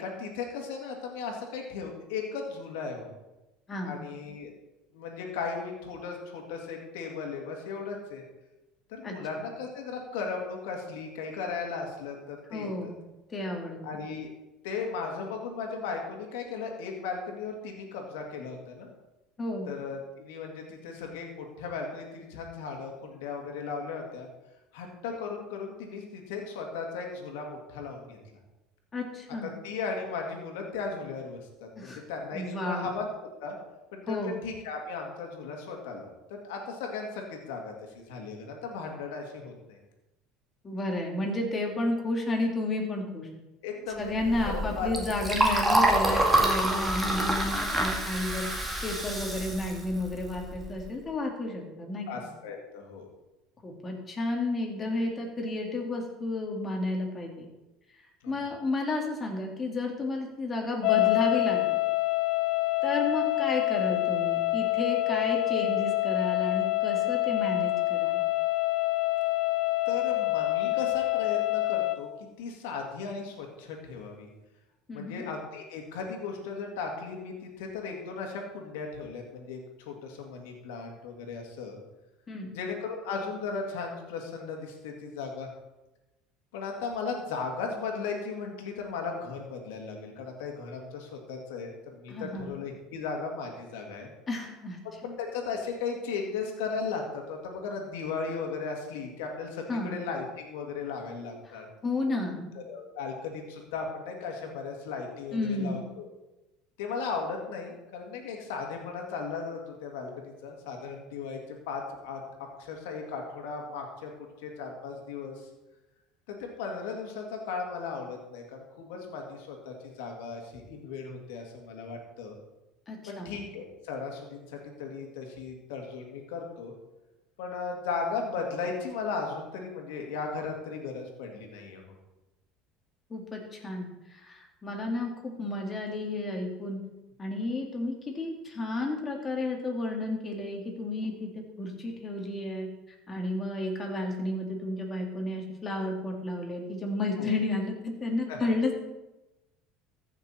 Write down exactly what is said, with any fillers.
कारण तिथे कसं आहे ना, आता मी असं काही ठेव एकच झुला आहे हो. हां. आणि म्हणजे काही मी थोडं छोटंसं एक टेबल आहे बस एवढंच आहे. तर अच्छा. मुलांना कसं आहे जरा करमणूक असली, काही करायला असलं तर ते येतात. हो, ते आवडतं. आणि ते माझं बघून माझ्या बायकोनी काय केलं, एक बाल्कनीवर तिनी कब्जा केला होता ना. तर हो. अ, तिनी म्हणजे तिथे सगळे मोठ्या बाल्कनीत तिने छान झाडं, कुंड्या वगैरे लावल्या होत्या. हट्ट करून, करून तिनीच तिथे स्वतःचा एक झुला मोठा लावून घेतला. अच्छा. आता ती आणि माझी मुलं त्या झुल्यावर बसतात. म्हणजे त्यांनाही झुला वाह! हवाच होता. पण ते म्हटले, हो. "ठीक आहे, आम्ही आमचा झुला स्वतः लावू." तर आता सगळ्यांसाठीच जागा तशी झाली आहे. आता भांडणं अशी होत नाहीत. बरं आहे. म्हणजे ते पण खुश आणि तुम्ही पण खुश. एकदम खुश. सगळ्यांना आपापली थोडंफार जागा मिळाली रिलॅक्स व्हायला आणि निवांत काय खालीवर पेपर वगैरे, मॅगझीन वगैरे वाचायचं असेल तर वाचू शकतात, नाही का? वाचता येतं. हो. खूपच छान. एकदम हे तर क्रिएटिव्ह वस्तू मानायला पाहिजे. हो ना. मग मला असं सांगा, की जर तुम्हाला ती जागा बदलावी लागली, तर मग काय कराल तुम्ही? तिथे काय चेंजेस कराल आणि कसं ते मॅनेज कराल? तर म मी कसा प्रयत्न करतो, की ती साधी आणि स्वच्छ ठेवावी. हं, म्हणजे हं. अगदी एखादी गोष्ट जर टाकली मी तिथे तर एक दोन अशा कुंड्या ठेवल्यात म्हणजे एक छोटंसं मनी प्लांट वगैरे असं. हं. जेणेकरून अजून जरा छान प्रसन्न दिसते ती जागा. पण आता मला जागाच बदलायची म्हटली तर मला घर बदलायला लागेल. कारण आता हे घर आमचं स्वतःचं आहे. तर मी तर हां, हां. ठरवलं ही जागा माझी जागा आहे. मग अच्छा. पण त्याच्यात असे काही चेंजेस करायला लागतात. आता बघा ना दिवाळी वगैरे असली, की आपल्याला हां. सगळीकडे लाइटिंग वगैरे लावायला लागतात. हो ना. तर अ, बाल्कनीत सुद्धा आपण नाही का अशा बऱ्याच लाईटी वगैरे हं. लावतो. ते मला आवडत नाही. कारण नाही का एक साधेपणा चालला जातो त्या बाल्कनीचा. साधारण दिवाळीचे पाच आ अक्षरशः एक आठवडा मागच्या पुढचे चार पाच दिवस. तर ते पंधरा दिवसाचा काळ मला आवडत नाही. कारण खूपच माझी स्वतःची जागा अशी इन्व्हेड होते असं मला वाटतं. पण अच्छा. ठीक आहे, सणासुदींसाठी तरी तशी तडजोड मी करतो. पण अ, जागा बदलायची मला अजून तरी म्हणजे या घरात तरी गरज पडली नाहीये हो. खूपच छान. मला ना खूप मजा आली हे ऐकून आणि तुम्ही किती छान प्रकारे ह्याचं वर्णन केलंय, की तुम्ही तिथे खुर्ची ठेवली आहे आणि मग एका बाल्कनीमध्ये तुमच्या बायकोने असे फ्लॉवर पॉट लावले. तिच्या हो. मैत्रिणी आल्या तर त्यांना कळलंच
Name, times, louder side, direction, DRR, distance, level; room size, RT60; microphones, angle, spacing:
voice 1, 0.0-3.1 3.8-4.5 4.9-8.2 8.9-12.9 13.8-14.3 14.6-18.9 19.7-24.3 24.7-28.2 29.4-33.1 33.4-33.6 33.9-39.8 43.6-44.9 52.1-53.1 58.2-58.4 69.9-74.3 74.9-81.8 82.5-85.5 86.5-94.1 94.8-101.7 102.7-106.1 106.8-115.5 116.3-122.4 123.1-126.7 127.4-131.9 147.2-147.3 148.3-148.5, left 5 dB, 90° left, 1 dB, 2.0 m, -36 dB
voice 2, 3.7-4.0 9.0-9.1 12.5-12.9 13.3-14.0 19.4-19.7 28.9-29.5 31.8-32.0 32.3-32.9 34.1-34.3 40.6-43.3 44.0-48.5 48.8-52.1 53.6-57.5 58.3-61.6 62.8-68.2 74.9-75.2 82.3-82.6 92.1-92.5 94.3-94.8 99.7-100.0 101.5-101.6 101.8-102.5 105.3-105.9 122.9-123.3 133.1-133.9 134.2-136.8 137.2-141.3 141.6-142.7 143.1-148.8, left 2 dB, 25° left, 1 dB, 2.5 m, -32 dB
Liquid, 44.1-50.8, right 1 dB, 10° right, 2.2 m, -27 dB
sound 1, 60.8-72.0, left 19 dB, 60° left, 0.6 m, -26 dB
14.5 x 6.0 x 4.3 m, 1.0 s
supercardioid pair, 115°, 0 cm